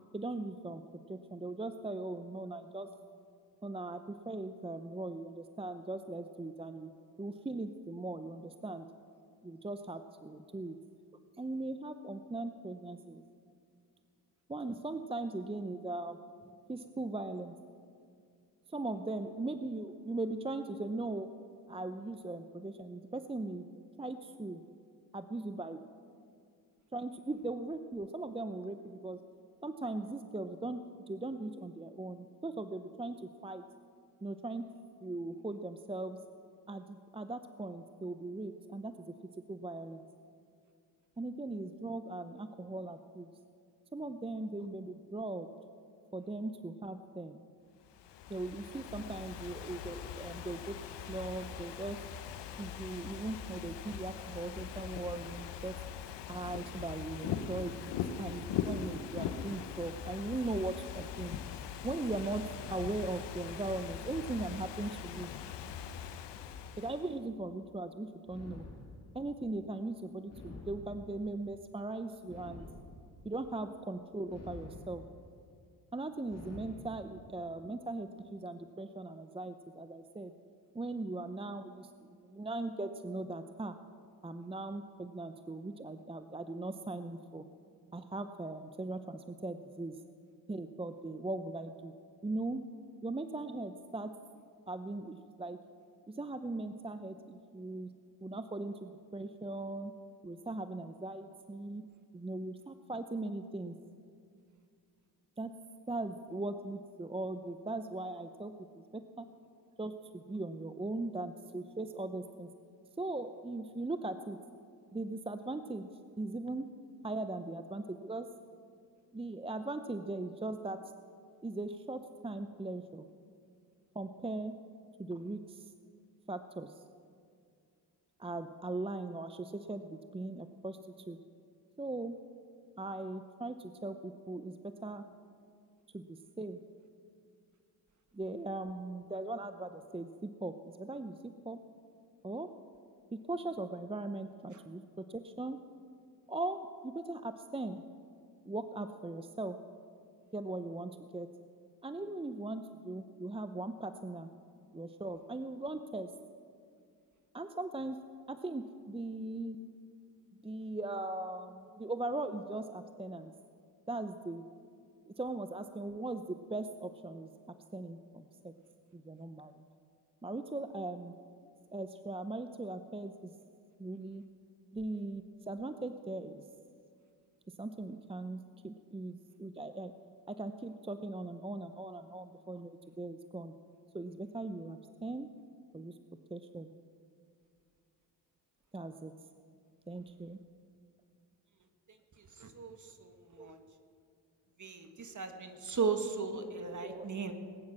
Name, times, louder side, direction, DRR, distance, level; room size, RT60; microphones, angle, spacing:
voice 1, 0.1-0.8 1.1-2.9 3.6-6.9 7.2-8.9 9.4-10.8 11.4-13.2 14.5-16.2 16.7-17.6 18.7-21.3 21.7-23.7 24.0-24.6 25.1-25.8 26.9-29.2 29.6-33.6 34.2-34.7 35.0-36.2 36.7-39.1 39.5-40.1 41.2-43.3 43.9-45.5 46.1-47.4 48.3-50.8 51.1-52.0 52.6-55.8 56.3-61.4 61.8-62.4 62.7-65.3 66.8-68.6 69.1-72.7 73.2-75.0 75.9-80.3 80.7-83.8 84.2-87.4 87.9-90.0 90.5-91.9 92.2-92.6 93.0-94.1 94.7-95.6 96.1-97.9 98.2-99.9 100.2-101.8 102.1-103.7 105.4-105.5 105.9-109.3 109.8-112.5 113.0-114.4 114.9-115.9 116.2-116.7 117.0-118.3 119.1-120.8 121.4-123.1 123.9-124.5 125.0-125.7 126.3-126.8 128.2-130.8 131.1-131.2 131.8-132.2 132.8-135.0 135.9-136.6 138.1-141.6 142.2-142.5 143.1-145.6 146.3-147.8 148.5-149.6 150.3-151.3 151.8-154.3 154.7-156.1 157.3-158.0 158.3-159.6 160.3-163.3 163.9-164.4 165.1-167.3 167.7-168.5 168.9-169.6 170.2-171.1 171.7-173.3 173.8-174.2 174.7-176.5 177.6-179.9 180.3-183.5 183.9-185.3 185.7-186.0 186.3-186.7 188.7-189.1 189.9-190.4 193.4-193.5 196.8-197.1, right 2 dB, 15° right, 10 dB, 0.7 m, -39 dB
Ocean / Fireworks, 47.9-67.2, left 8 dB, 85° left, 0.9 m, -41 dB
sound 1, 68.3-69.3 70.2-71.3 72.2-73.3 74.3-75.3 76.2-77.3, left 2 dB, 35° left, 2.7 m, -49 dB
voice 2, 192.2-193.6 194.6-197.3, right 5 dB, 45° right, 7 dB, 1.7 m, -36 dB
20.0 x 9.5 x 6.1 m, 2.3 s
cardioid pair, 65°, 41 cm